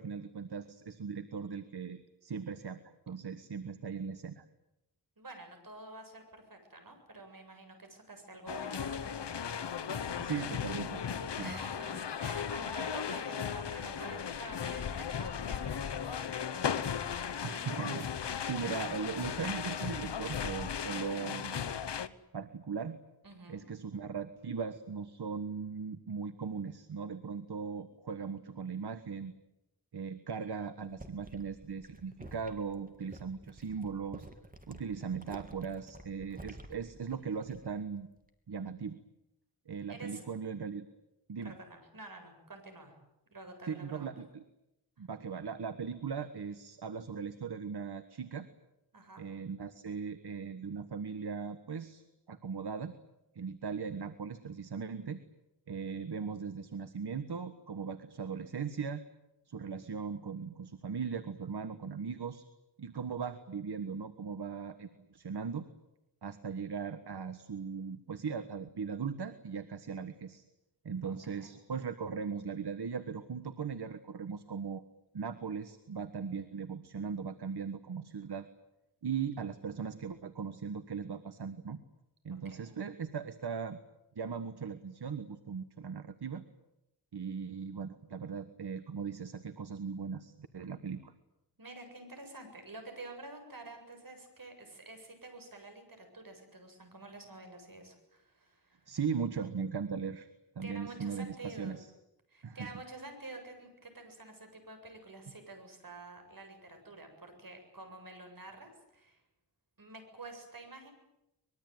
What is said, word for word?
al final de cuentas es un director del que siempre se habla, entonces siempre está ahí en la escena. Bueno, no todo va a ser perfecto, ¿no? Pero me imagino que sacaste algo bueno. Sí, sí, sí, mira, lo particular uh-huh. es que sus narrativas no son muy comunes, ¿no? De pronto juega mucho con la imagen, eh, carga a las imágenes de significado, utiliza muchos símbolos, utiliza metáforas, eh, es, es, es lo que lo hace tan llamativo. Eh, la ¿Eres... película en realidad... Dime. Perdona, no, no, no, continúa. Luego sí, no, la, va que va. La, la película es, habla sobre la historia de una chica, eh, nace eh, de una familia pues acomodada en Italia, en Nápoles precisamente. Eh, vemos desde su nacimiento cómo va su adolescencia, su relación con, con su familia, con su hermano, con amigos, y cómo va viviendo, ¿no? Cómo va evolucionando hasta llegar a su, pues sí, a la vida adulta y ya casi a la vejez. Entonces, pues recorremos la vida de ella, pero junto con ella recorremos cómo Nápoles va también evolucionando, va cambiando como ciudad, y a las personas que va conociendo qué les va pasando, ¿no? Entonces, esta, esta llama mucho la atención, me gustó mucho la narrativa, y bueno, la verdad, eh, como dices, saqué cosas muy buenas de la película. Mira, qué interesante. Lo que te iba a preguntar antes es que es, es si te gusta la literatura, si te gustan como las novelas y eso. Sí, mucho, me encanta leer. También Tiene mucho sentido. Tiene mucho sentido que, que te gustan este tipo de películas si te gusta la literatura, porque como me lo narras, me cuesta imaginar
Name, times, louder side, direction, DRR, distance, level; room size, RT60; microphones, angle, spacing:
voice 1, 0.0-2.8 3.1-4.4 10.2-11.6 17.4-18.1 18.4-21.7 22.3-23.0 23.5-29.3 29.9-34.3 34.7-38.1 38.5-39.0 39.7-40.9 41.3-41.6 43.7-44.4 45.0-48.5 49.2-52.9 53.3-55.2 55.7-59.0 59.4-62.4 62.8-65.7 66.2-70.4 70.8-74.8 75.1-78.5 79.0-81.8 82.2-83.8 84.1-86.4 87.1-91.1 98.9-100.3 100.5-101.9 102.4-102.7, right 6 dB, 70° right, 11 dB, 1.4 m, -39 dB
voice 2, 5.2-9.9 11.4-16.5 23.2-23.6 39.9-40.2 41.4-42.9 43.3-44.1 48.9-49.2 71.0-71.6 82.4-82.8 91.6-98.9 100.6-101.9 102.3-109.2 109.8-110.9, right 2 dB, 55° right, 5 dB, 7.7 m, -49 dB
sound 1, 8.5-22.1, left 7 dB, 90° left, 1.1 m, -36 dB
sound 2, 30.7-37.9 38.2-38.6, right 1 dB, 20° right, 3.2 m, -51 dB
24.5 x 22.0 x 9.4 m, 0.90 s
wide cardioid pair, 85°, 40 cm